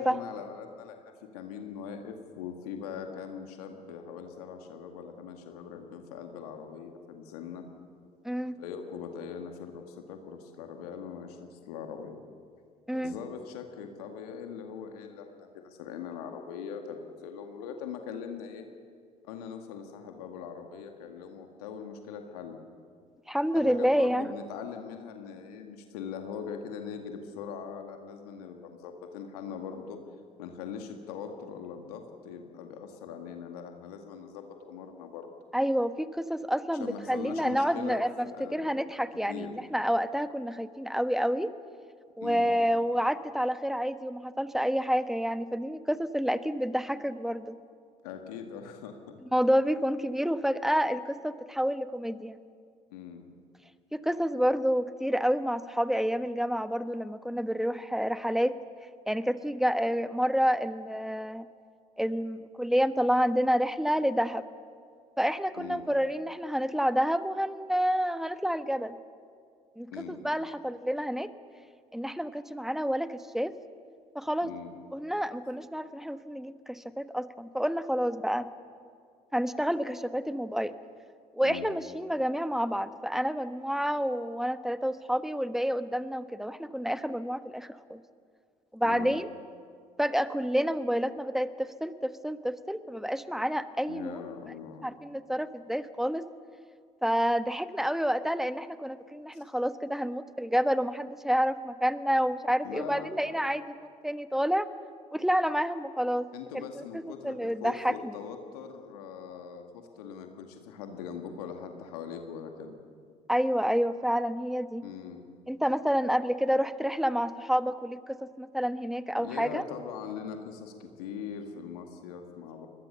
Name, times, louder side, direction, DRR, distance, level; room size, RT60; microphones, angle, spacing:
voice 1, 0.0-7.6 8.6-12.2 12.9-18.7 19.2-22.6 23.5-30.0 30.4-35.3 36.8-38.7 39.3-39.5 42.2-42.5 48.0-49.2 52.9-53.3 65.6-65.9 69.9-70.2 74.4-74.7 81.4-81.7 88.8-89.2 93.9-94.9 99.3-99.4 102.6-103.4 106.3-112.8 114.8-115.2 119.2-122.7, left 7 dB, 75° left, 5 dB, 2.0 m, -41 dB
voice 2, 8.2-8.6 12.9-13.2 23.3-24.3 35.5-41.5 42.2-47.6 49.3-52.4 53.9-58.5 59.1-61.4 62.0-64.4 65.2-69.0 69.8-71.3 71.9-73.5 74.1-74.5 74.9-78.5 79.3-80.7 81.3-88.0 88.7-89.3 90.0-94.2 94.8-96.3 97.0-103.7 104.0-104.7 105.1-106.3 106.5-106.8 107.2-108.1 113.3-114.8 115.5-119.6, equal, ahead, 12 dB, 1.2 m, -29 dB
29.0 x 22.0 x 6.9 m, 2.2 s
hypercardioid pair, 55°, 20 cm